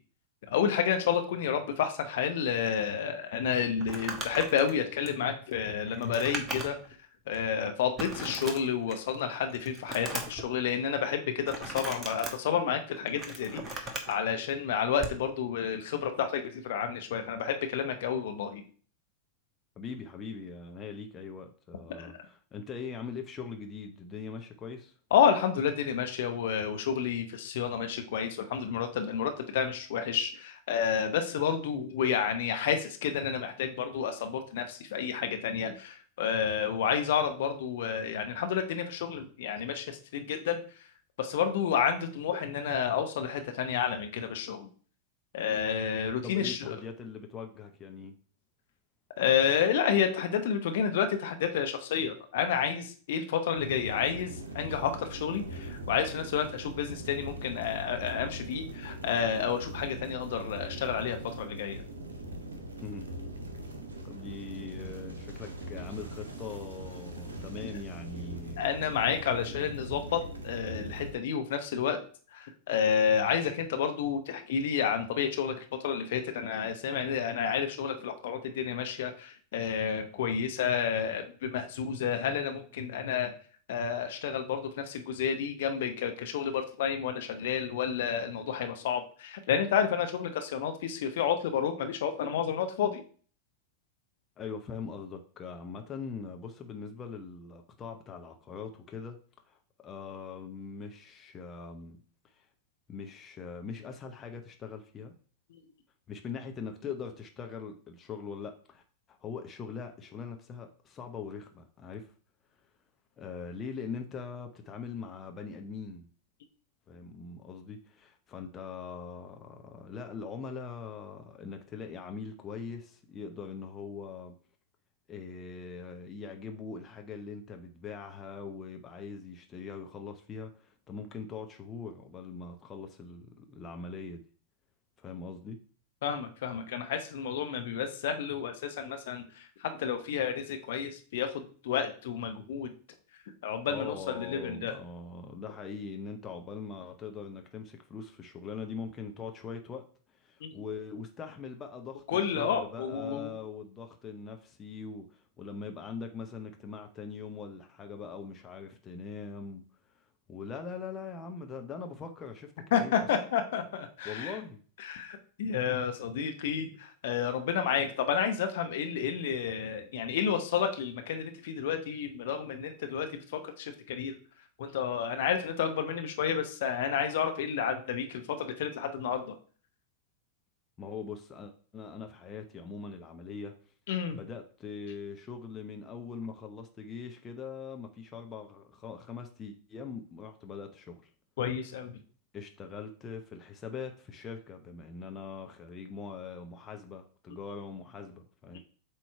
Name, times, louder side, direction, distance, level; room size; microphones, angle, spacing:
voice 1, 0.5-6.8 7.3-18.6 22.0-22.1 25.1-40.6 41.2-44.7 45.3-46.8 49.2-61.8 67.6-67.7 68.6-72.0 72.3-83.3 83.7-93.0 136.0-142.7 143.4-144.8 150.4-150.6 152.1-153.3 162.7-164.4 164.8-174.1 174.6-179.3 183.9-184.2 191.4-191.9 198.5-198.6, left 8 dB, 55° left, 0.9 m, -30 dB
Crumpling crinkling, 3.8-6.9 7.3-7.4 8.0-9.1 9.5-10.5 11.4-12.3 12.9-14.2 14.9-15.2, right 2 dB, 20° right, 1.2 m, -38 dB
voice 2, 19.8-24.9 46.2-48.1 62.8-63.1 64.0-68.6 94.4-99.2 99.5-102.0 102.2-102.5 102.9-105.1 106.1-108.8 109.1-112.1 113.2-116.1 116.9-124.4 125.1-134.2 135.0-135.6 143.6-149.9 150.2-163.1 164.0-164.6 180.8-183.5 184.1-191.1 192.3-198.6, left 5 dB, 25° left, 0.8 m, -42 dB
sound 1, 53.5-71.1, right 1 dB, 70° right, 1.1 m, -41 dB
7.9 x 3.0 x 4.6 m
figure-of-eight pair, 90°, 0 cm